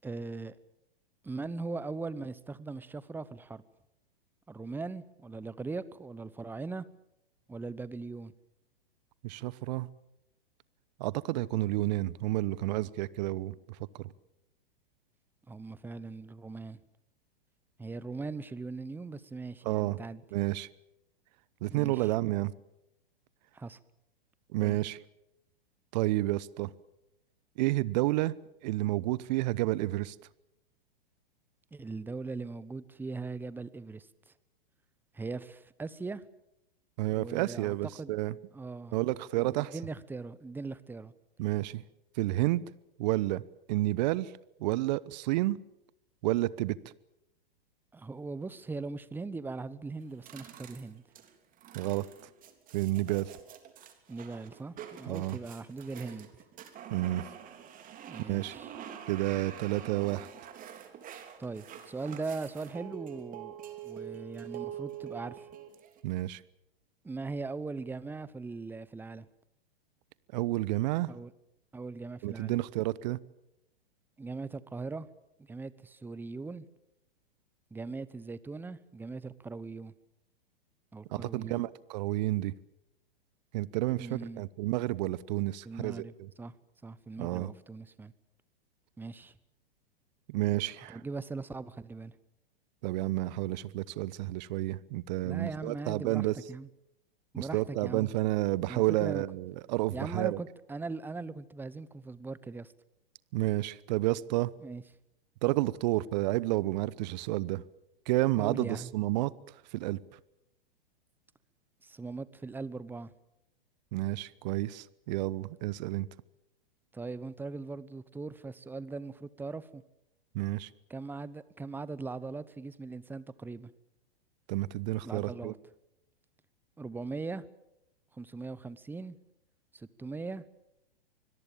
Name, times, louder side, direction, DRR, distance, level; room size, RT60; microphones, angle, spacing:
voice 1, 0.0-0.6 1.2-3.6 4.5-6.9 7.5-8.3 15.5-16.8 17.8-20.2 21.7-22.0 23.5-23.8 24.6-24.8 31.7-34.3 35.1-36.2 37.1-38.1 38.5-38.9 39.4-41.1 47.9-51.0 54.1-56.3 58.1-58.7 61.4-63.6 63.8-65.5 67.0-69.3 71.1-71.3 71.7-72.5 74.2-75.1 75.5-76.7 77.7-79.9 80.9-81.7 84.0-84.4 85.6-86.5 86.8-88.1 89.0-89.3 90.9-92.1 95.2-96.7 97.3-98.1 98.7-99.2 99.9-102.7 104.6-104.8 108.4-108.9 111.8-113.1 116.9-119.8 120.9-123.7 125.0-125.5 126.8-127.4 128.1-129.2 129.7-130.4, right 3 dB, 5° right, 18 dB, 0.9 m, -40 dB
voice 2, 9.2-9.9 11.0-14.1 19.6-20.0 20.3-20.7 21.6-22.5 24.5-25.0 25.9-26.7 27.6-28.3 28.6-30.2 37.0-38.3 38.9-39.8 41.4-41.8 42.2-42.6 43.0-43.4 43.7-44.3 44.6-45.6 46.2-46.8 51.7-52.0 52.7-53.4 55.1-55.4 56.9-57.2 58.3-58.5 59.1-60.3 66.0-66.4 70.3-71.1 72.2-73.2 81.1-82.5 83.5-86.3 87.2-87.5 90.3-91.0 92.8-96.3 97.4-100.4 103.3-104.5 105.4-107.6 108.1-109.3 109.7-110.0 113.9-116.1 120.3-120.7 124.5-125.5, right 17 dB, 45° right, 20 dB, 0.9 m, -30 dB
sound 1, 50.0-66.0, right 10 dB, 30° right, 3.4 m, -46 dB
25.5 x 22.0 x 7.3 m, 0.84 s
hypercardioid pair, 110°, 29 cm